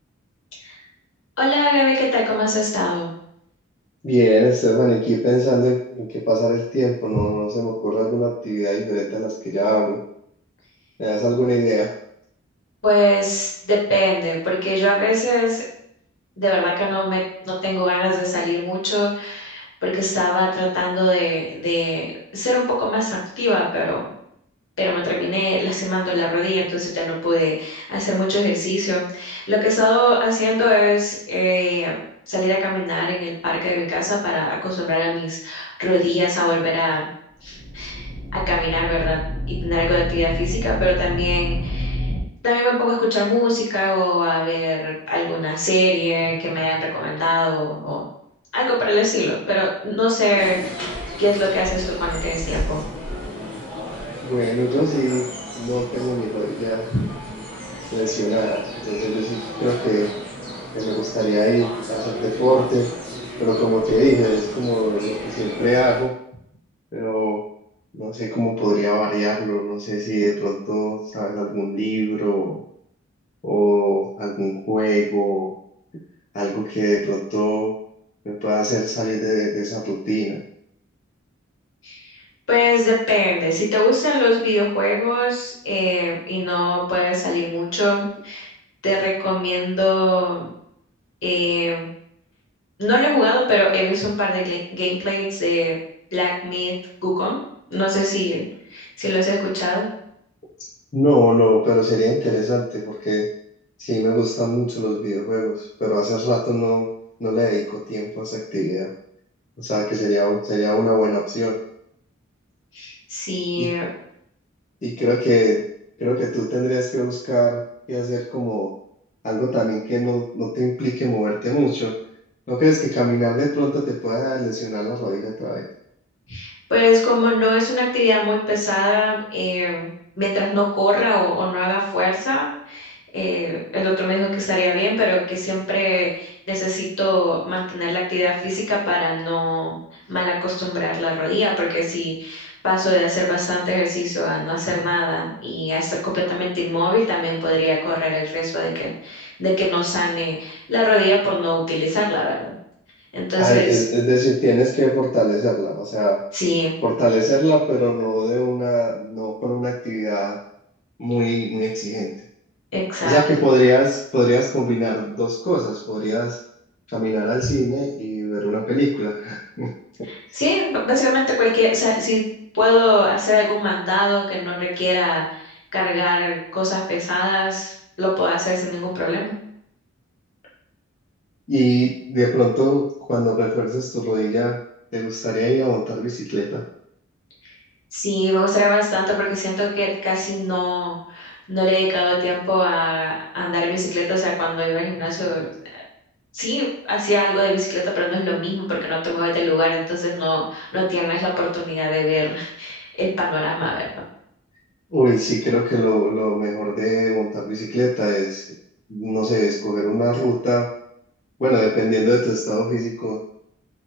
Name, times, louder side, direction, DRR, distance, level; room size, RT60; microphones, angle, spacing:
voice 1, 1.4-3.1 7.1-7.2 12.8-15.6 16.4-24.1 24.8-32.0 32.3-37.1 37.4-39.2 39.5-42.1 42.4-48.0 48.5-52.8 56.9-57.0 81.8-82.2 82.5-88.5 88.8-90.5 91.2-91.9 92.8-95.8 96.1-96.7 97.0-97.4 97.7-98.4 98.7-99.9 112.7-113.9 126.3-129.9 130.2-139.8 140.1-152.5 153.1-153.8 156.3-156.7 162.7-163.2 167.4-167.5 170.0-172.2 172.5-179.3 187.9-195.5 196.3-203.9, left 1 dB, 75° left, -4 dB, 1.0 m, -21 dB
voice 2, 4.0-10.0 11.0-11.9 54.2-55.2 55.6-56.8 57.9-60.1 60.7-62.9 63.4-66.1 66.9-67.4 67.9-72.6 73.4-75.5 76.3-77.7 78.2-80.4 100.9-103.3 103.8-106.8 107.2-108.9 109.6-111.5 113.6-113.7 114.8-115.6 116.0-117.6 117.9-118.7 119.2-121.9 122.5-125.6 153.4-156.2 156.8-160.3 161.0-162.1 163.0-166.4 166.9-169.7 181.5-182.8 183.1-184.6 184.9-186.6 204.9-208.4 208.9-210.7 211.4-213.2, equal, 35° left, -5 dB, 0.4 m, -21 dB
sound 1, 37.4-42.2, equal, 85° right, 1.0 m, -27 dB
sound 2, 50.3-66.0, equal, 5° left, 0.8 m, -32 dB
2.8 x 2.2 x 2.8 m, 0.71 s
head